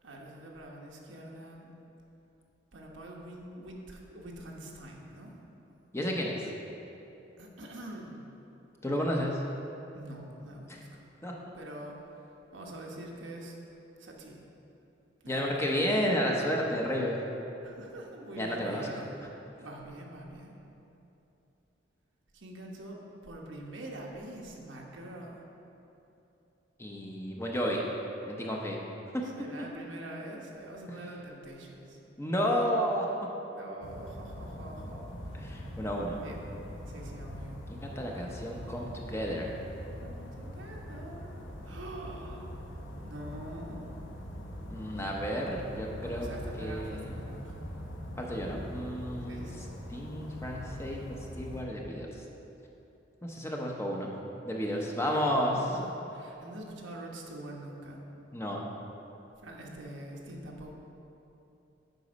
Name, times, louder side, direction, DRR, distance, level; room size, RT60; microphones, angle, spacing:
voice 1, 0.0-1.7 2.7-5.4 7.4-8.2 9.9-11.1 11.5-13.6 14.0-14.4 15.2-16.0 17.6-19.3 19.6-20.5 22.3-25.4 29.2-32.0 33.5-35.5 36.2-36.4 36.8-37.7 40.0-42.5 43.0-43.9 46.0-47.8 49.3-49.6 54.8-58.0 59.4-60.7, right 1 dB, 85° right, -1 dB, 1.1 m, -45 dB
voice 2, 5.9-6.4 8.8-9.4 11.2-11.3 15.3-17.2 18.4-18.9 26.8-27.8 28.3-28.8 29.1-29.2 30.9-31.0 32.2-33.1 35.3-36.2 37.7-39.5 44.7-46.3 46.6-47.2 48.2-49.5 49.9-52.2 53.2-54.1 54.4-55.5 58.3-58.6, equal, 15° left, -1 dB, 0.7 m, -32 dB
sound 1, 33.8-51.6, equal, 75° left, 0.8 m, -43 dB
8.0 x 5.2 x 5.2 m, 3.0 s
head